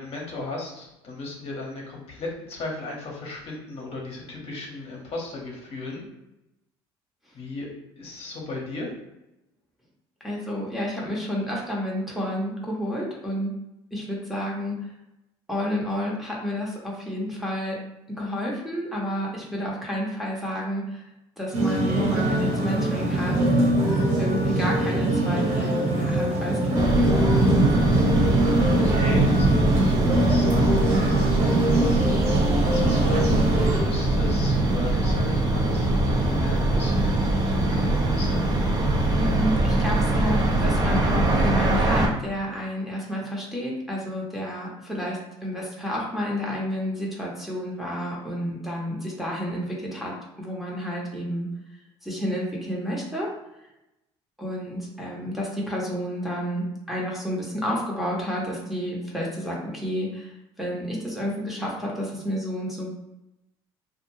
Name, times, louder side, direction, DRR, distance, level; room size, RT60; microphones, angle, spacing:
voice 1, 0.0-6.0 7.3-7.7 8.0-8.9 28.8-30.7 31.6-32.2 32.5-33.5 33.8-37.2 37.6-38.4, left 2 dB, 50° left, -2 dB, 0.9 m, -36 dB
voice 2, 10.2-13.5 13.9-14.8 15.5-17.8 18.1-21.0 21.4-23.4 24.2-26.8 39.1-51.5 52.0-53.3 54.4-60.3 60.6-62.9, equal, ahead, -4 dB, 0.9 m, -30 dB
sound 1, 21.5-33.8, right 1 dB, 55° right, 1.1 m, -22 dB
sound 2, 26.7-42.1, right 1 dB, 30° right, 0.7 m, -23 dB
2.5 x 2.2 x 3.1 m, 0.90 s
hypercardioid pair, 70°, 13 cm